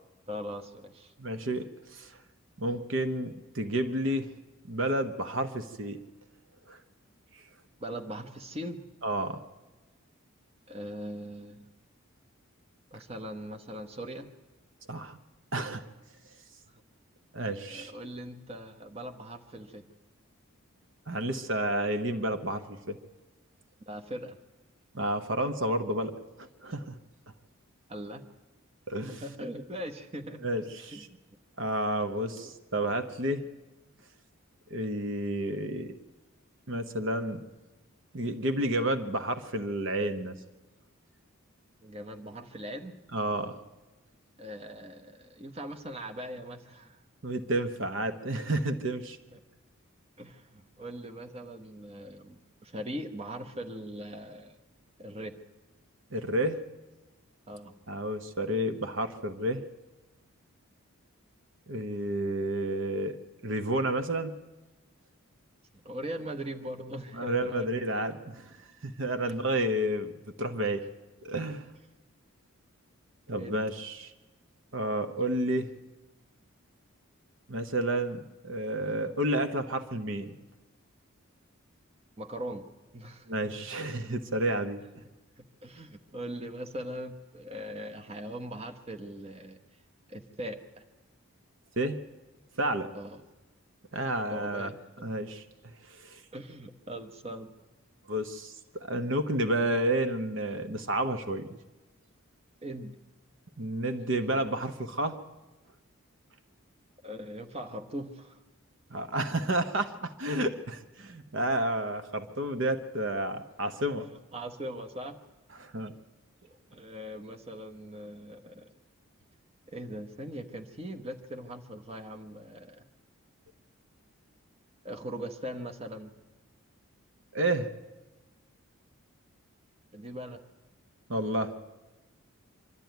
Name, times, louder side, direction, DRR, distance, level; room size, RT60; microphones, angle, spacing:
voice 1, 0.3-1.1 7.8-8.9 10.7-11.6 12.9-14.3 17.7-19.8 23.8-24.4 27.9-28.2 29.1-30.4 30.9-31.2 32.3-32.5 41.8-43.0 44.4-47.0 49.3-49.4 50.2-54.6 55.0-55.4 57.5-57.8 65.8-68.1 69.3-69.4 73.3-73.7 82.2-82.6 82.9-83.7 84.4-84.5 85.4-89.6 90.1-90.8 92.9-93.2 94.3-95.1 96.3-97.5 102.6-102.9 107.0-108.4 114.0-115.2 116.4-118.7 119.7-122.8 124.8-126.1 129.9-130.4, equal, 25° right, 7 dB, 1.1 m, -40 dB
voice 2, 1.2-2.1 2.6-4.3 4.7-6.0 6.7-6.8 7.3-7.4 9.0-9.4 14.9-15.2 15.5-15.8 17.3-17.9 21.1-23.0 24.9-27.0 28.9-29.2 30.4-31.1 31.6-33.4 34.7-36.0 36.7-37.4 38.1-40.4 43.1-43.5 47.2-49.2 56.1-56.6 57.9-59.6 61.7-63.2 63.4-64.3 67.1-68.6 68.8-70.1 70.4-70.8 71.2-71.7 73.3-74.1 74.7-75.7 77.5-80.4 83.3-84.8 91.8-92.0 92.6-92.9 93.9-94.7 95.0-96.2 98.1-101.5 103.6-105.2 108.9-114.1 115.6-115.9 127.3-127.7 131.1-131.5, right 1 dB, 55° right, 9 dB, 1.0 m, -30 dB
24.5 x 12.5 x 9.3 m, 1.2 s
head